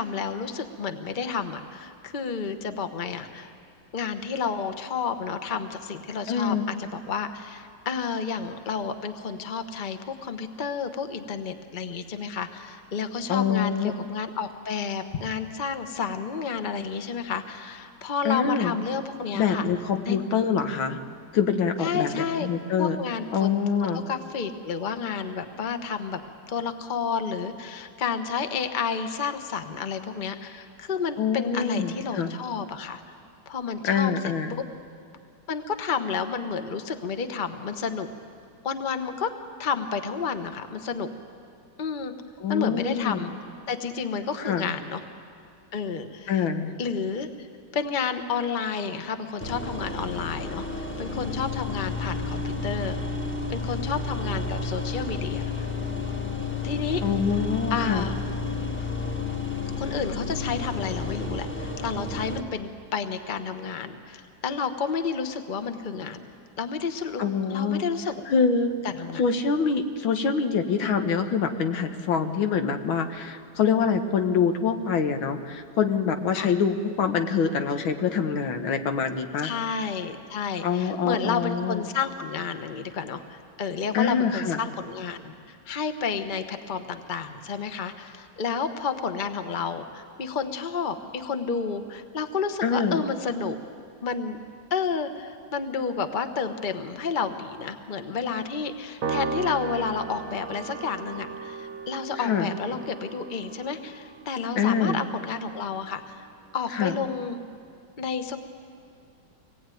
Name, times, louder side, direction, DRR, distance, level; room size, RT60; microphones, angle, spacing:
voice 1, 0.0-3.5 3.9-19.7 20.1-20.2 21.8-22.5 22.8-23.5 24.1-26.2 26.5-33.0 33.5-34.1 34.5-34.6 35.5-38.1 38.6-39.3 39.6-41.1 41.8-42.1 42.5-43.3 43.7-45.0 45.7-46.4 46.8-47.5 47.7-53.0 53.5-55.7 56.6-57.0 57.7-58.2 59.8-66.3 66.6-68.2 68.8-69.2 76.3-76.5 79.4-93.6 94.0-94.4 94.7-106.3 106.5-107.4 108.0-108.4, left 6 dB, 30° left, 8 dB, 0.9 m, -31 dB
voice 2, 6.3-6.7 13.3-13.9 18.3-18.7 19.3-21.0 21.3-23.0 23.3-24.0 31.2-32.3 33.8-34.6 42.4-43.3 44.4-44.7 46.3-46.7 57.0-58.1 67.2-67.9 68.3-68.7 69.2-79.5 80.6-81.9 83.9-84.6 92.6-93.0 102.2-102.5 104.6-105.0 106.7-107.0, left 6 dB, 90° left, 6 dB, 2.0 m, -25 dB
sound 1, 49.4-62.4, left 3 dB, 10° left, 1.0 m, -31 dB
Piano, 99.0-105.6, right 5 dB, 55° right, 1.1 m, -36 dB
24.5 x 18.5 x 9.2 m, 2.4 s
omnidirectional pair, 2.1 m